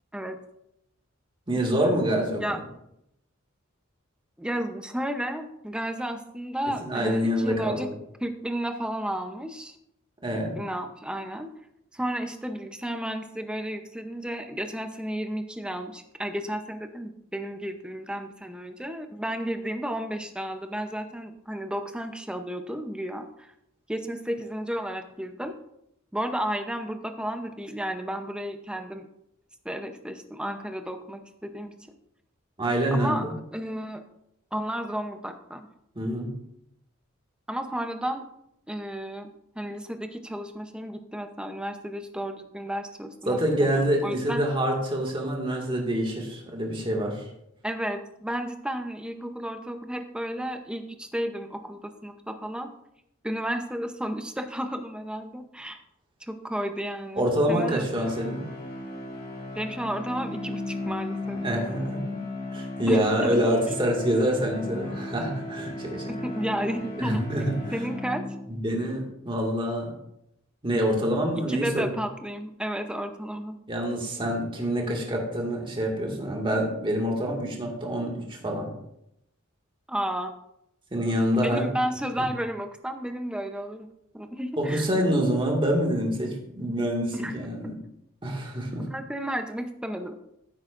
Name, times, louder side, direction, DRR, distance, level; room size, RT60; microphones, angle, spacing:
voice 1, 1.5-2.6 6.8-7.9 10.2-10.6 32.6-33.3 36.0-36.3 43.3-47.3 57.2-58.4 61.4-62.2 62.5-66.1 67.0-67.8 68.5-69.9 70.6-71.9 73.7-78.7 80.9-81.7 82.2-82.3 84.6-87.7 88.2-88.9, equal, 25° right, -1 dB, 2.0 m, -26 dB
voice 2, 4.4-7.9 8.2-9.8 10.6-11.5 11.9-23.5 23.9-25.5 26.1-29.1 29.6-32.0 32.9-33.2 33.5-34.0 34.5-35.7 37.5-38.2 38.7-39.3 39.6-44.4 47.6-52.7 53.2-55.8 56.2-58.1 59.5-61.4 62.9-63.4 63.7-63.8 66.1-67.2 67.7-68.2 71.5-73.6 79.9-80.3 81.3-83.9 84.1-84.9 87.1-87.4 88.9-90.1, equal, 5° right, 6 dB, 0.7 m, -32 dB
sound 1, 58.0-68.7, left 1 dB, 45° left, 2.0 m, -36 dB
14.5 x 8.0 x 2.6 m, 0.79 s
head